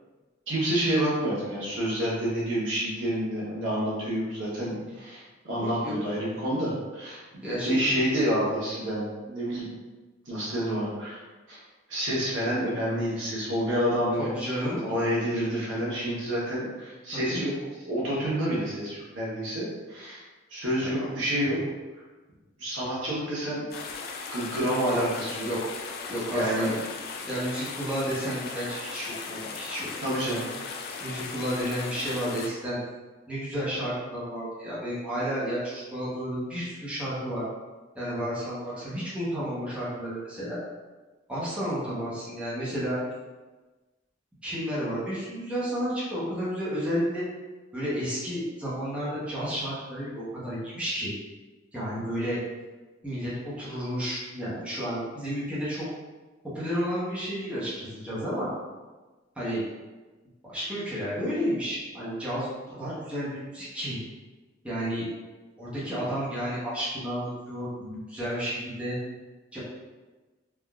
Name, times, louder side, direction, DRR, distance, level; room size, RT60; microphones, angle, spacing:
voice 1, 0.5-9.7 10.3-11.2 11.5-11.6 11.9-14.3 14.8-17.5 17.9-20.2 20.5-21.6 22.6-23.7 24.3-25.5 26.3-26.7 30.0-30.5, equal, 75° right, -6 dB, 1.0 m, -28 dB
voice 2, 5.6-5.9 7.4-8.0 14.2-14.8 17.1-17.4 20.8-21.1 24.9-25.0 25.4-25.6 26.1-26.7 27.3-29.9 31.0-32.8 33.3-37.4 37.9-40.6 41.3-43.0 44.4-47.2 47.7-51.1 51.7-52.4 53.0-53.3 53.6-55.8 56.5-58.5 59.4-59.6 60.4-62.5 62.8-64.0 64.6-65.1 65.6-69.0 69.5-69.6, equal, 5° right, -9 dB, 0.8 m, -31 dB
sound 1, 23.7-32.5, left 5 dB, 50° left, 0.3 m, -38 dB
3.4 x 2.4 x 2.3 m, 1.2 s
head